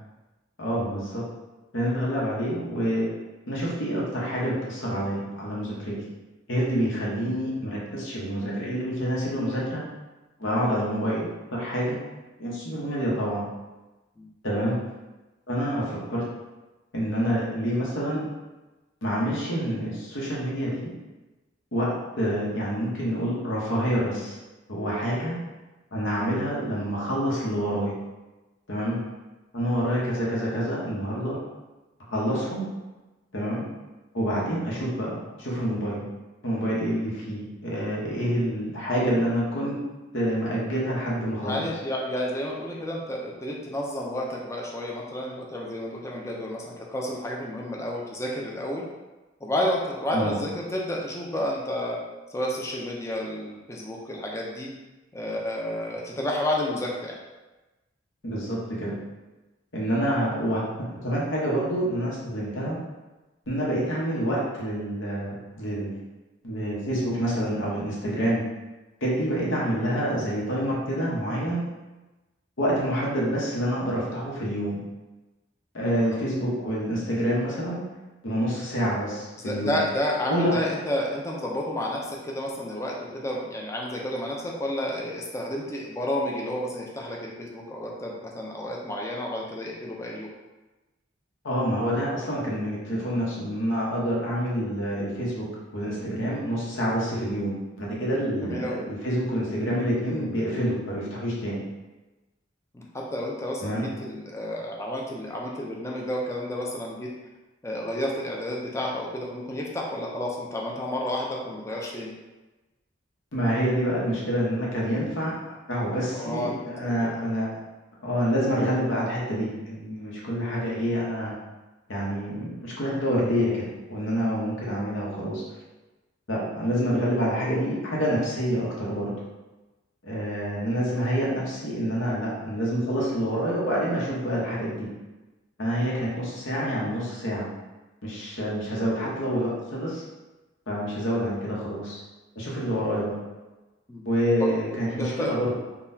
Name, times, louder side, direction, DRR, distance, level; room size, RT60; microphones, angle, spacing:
voice 1, 0.6-1.2 1.7-3.1 3.5-6.0 6.5-9.8 10.4-12.0 12.4-13.4 14.4-14.8 15.5-16.2 16.9-18.2 19.0-20.9 21.7-24.4 24.7-25.4 25.9-27.9 28.7-29.0 29.5-31.4 32.0-32.7 33.3-33.7 34.1-36.0 36.4-39.8 40.1-41.6 50.1-50.4 58.2-59.0 59.7-62.8 63.5-65.9 66.4-68.4 69.0-71.6 72.6-74.8 75.7-77.8 78.2-79.7 80.3-80.6 91.4-95.5 95.7-101.6 103.6-103.9 113.3-115.4 115.7-117.5 118.0-121.3 121.9-125.4 126.3-129.1 130.0-134.9 135.6-137.5 138.0-140.1 140.7-142.0 142.4-143.2 144.1-145.5, equal, 75° left, -5 dB, 0.9 m, -27 dB
voice 2, 41.4-48.9 49.4-52.0 52.3-54.7 55.1-57.2 75.8-76.2 79.4-90.3 98.4-98.8 102.7-107.1 107.6-112.1 116.1-116.6 116.8-117.2 143.9-144.0 144.4-144.5 145.0-145.3, left 1 dB, 15° left, -2 dB, 0.4 m, -31 dB
3.7 x 2.3 x 2.6 m, 1.1 s
head